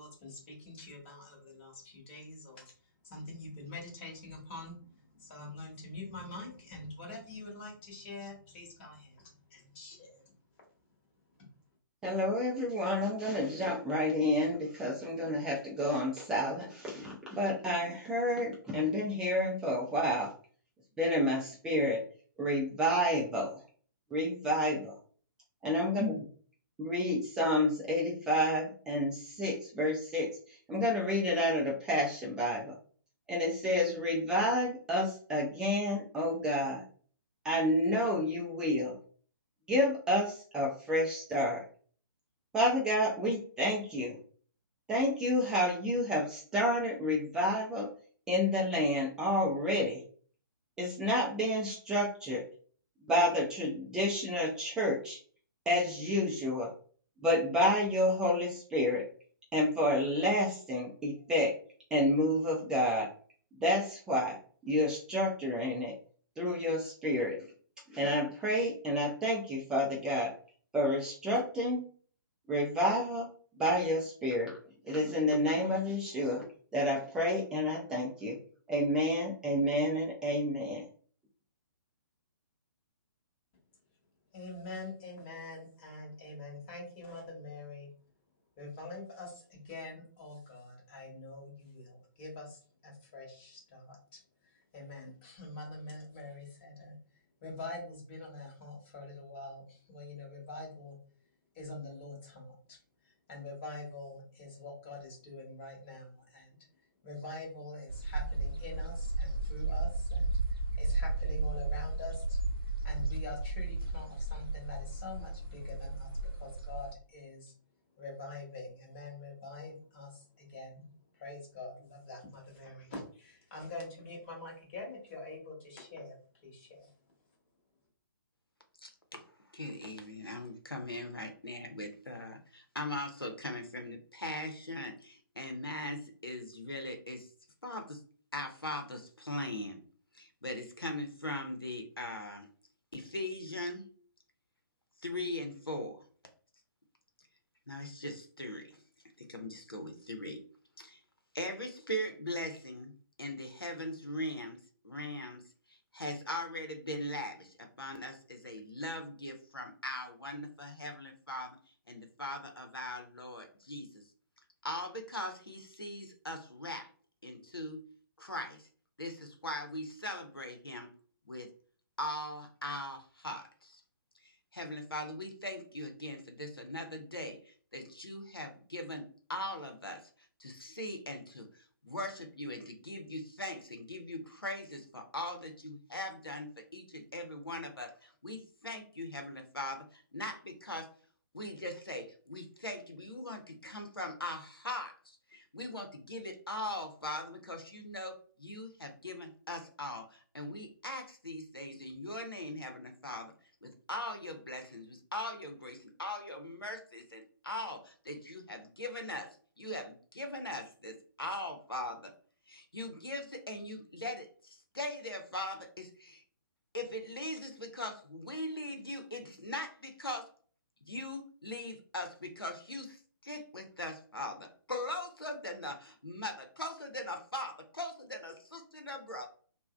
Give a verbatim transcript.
God's been speaking to you about over the last few days, or something you've been meditating upon. So I'm going to mute my mic, and whatever you would like to share, please go ahead and share. Hello everyone, I'm going to jump right in because I'm going to have to go on silent. But I heard and been hearing for a while, it's been in my spirit, revival, revival. And I'm going to read Psalms eighty-five and six, verse six. I'm going to read it out of the Passion Bible. And it says, revive us again, O God. I know you will. Give us a fresh start. Father God, we thank you. Thank you how you have started revival in the land already. It's not being structured by the traditional church as usual, but by your Holy Spirit and for a lasting effect and move of God. That's why you're structuring it through your Spirit. And I pray and I thank you, Father God, for restructuring revival by your Spirit. It is in the name of Yeshua that I pray and I thank you. Amen, amen, and amen. Amen, amen, and amen. Thank you, Mother Mary. Revive us again, oh God. I know you will. Give us a fresh start. Amen. Mother Mary said, uh, revival's been on her heart for a little while. Well, you know, revival is on the Lord's heart. And revival is what God is doing right now. And revival is happening in us and through us. And it's happening all around us. And we are truly part of something that is so much bigger than us because God is reviving. Amen. Revive us again. Praise God. Love that, Mother Mary. I'm going to mute my mic again. If you're able to share, please share. Good evening. I'm coming right now with, uh, I'm also coming from the Passion, and mine is really, it's Father's, our Father's plan, but it's coming from the uh, Ephesians three and four. No, it's just three. I think I'm just go with three. Every spirit blessing in the heavens realms, realms has already been lavished upon us as a love gift from our wonderful Heavenly Father and the Father of our Lord Jesus. All because he sees us wrapped into Christ. This is why we celebrate him with all our hearts. Heavenly Father, we thank you again for this another day that you have given all of us to see and to worship you and to give you thanks and give you praises for all that you have done for each and every one of us. We thank you, Heavenly Father, not because we just say, we thank you. We want to come from our hearts. We want to give it all, Father, because you know you have given us all. And we ask these things in your name, Heavenly Father, with all your blessings, with all your grace and all your mercies and all that you have given us. You have given us this all, Father. You give it and you let it stay there, Father. It's, if it leaves us because we leave you, it's not because you leave us, because you stick with us, Father, closer than a mother, closer than a father, closer than a sister and a brother.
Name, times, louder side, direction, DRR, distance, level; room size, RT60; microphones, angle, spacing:
voice 1, 0.0-2.7 3.0-10.3 11.3-11.5 84.3-87.9 88.6-97.0 97.4-101.0 101.5-102.8 103.0-106.6 107.0-112.4 112.8-117.5 118.0-120.9 121.1-126.1 126.4-126.9, left 2 dB, 30° left, -1 dB, 1.1 m, -45 dB
voice 2, 12.0-20.3 21.0-22.0 22.4-23.6 24.1-24.9 25.6-26.3 26.8-32.8 33.3-36.8 37.4-39.0 39.7-41.6 42.5-44.2 44.9-47.9 48.3-50.0 50.8-52.4 53.1-55.2 55.7-56.7 57.2-59.1 59.5-61.5 61.9-63.1 63.5-64.4 64.6-66.0 66.4-67.5 67.9-70.3 70.7-71.8 72.5-73.3 73.5-74.5 74.8-76.4 76.7-78.4 78.7-80.8, left 1 dB, 5° right, -3 dB, 0.3 m, -30 dB
sound 1, 107.9-116.9, right 2 dB, 75° right, 0.6 m, -33 dB
voice 3, 128.8-137.3 137.6-138.0 138.3-139.8 140.1-142.5 142.9-143.8 145.0-146.0 147.7-148.8 149.2-150.4 150.8-151.0 151.3-152.9 153.2-154.6 154.8-155.4 155.7-161.6 161.9-164.0 164.6-166.9 167.2-167.8 168.2-168.7 169.0-170.9 171.2-171.5 172.0-173.8 174.2-180.1 180.4-190.9 191.3-203.3 203.6-212.1 212.5-216.2 216.7-220.3 220.8-229.3, left 1 dB, 85° left, 4 dB, 0.7 m, -40 dB
3.1 x 2.1 x 2.4 m, 0.43 s
figure-of-eight pair, 130°, 12 cm